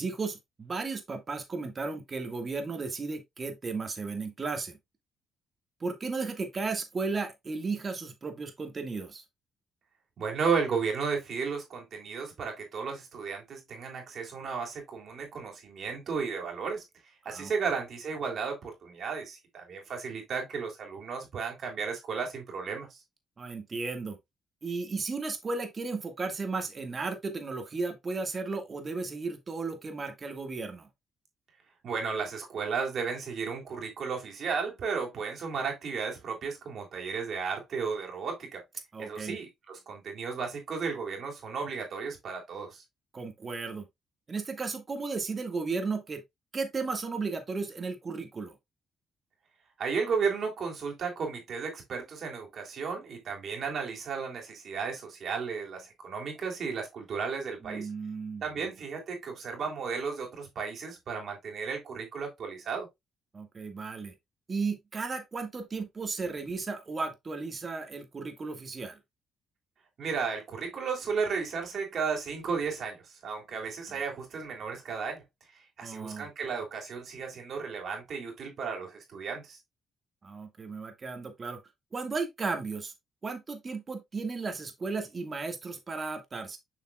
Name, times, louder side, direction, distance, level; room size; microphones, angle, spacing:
voice 1, 0.0-4.8 5.8-9.2 17.3-17.5 23.4-24.2 24.6-30.9 38.9-39.4 43.1-43.9 44.3-46.2 46.5-48.6 57.6-58.7 63.3-64.1 64.5-69.0 75.8-76.3 80.2-81.6 81.9-82.9 83.2-86.6, right 4 dB, 35° right, 1.9 m, -35 dB
voice 2, 10.2-16.8 17.2-23.0 31.8-38.6 39.0-42.8 49.8-57.9 58.4-62.9 70.0-75.2 75.5-79.6, right 5 dB, 60° right, 3.1 m, -34 dB
7.3 x 5.6 x 2.4 m
cardioid pair, 85°, 0 cm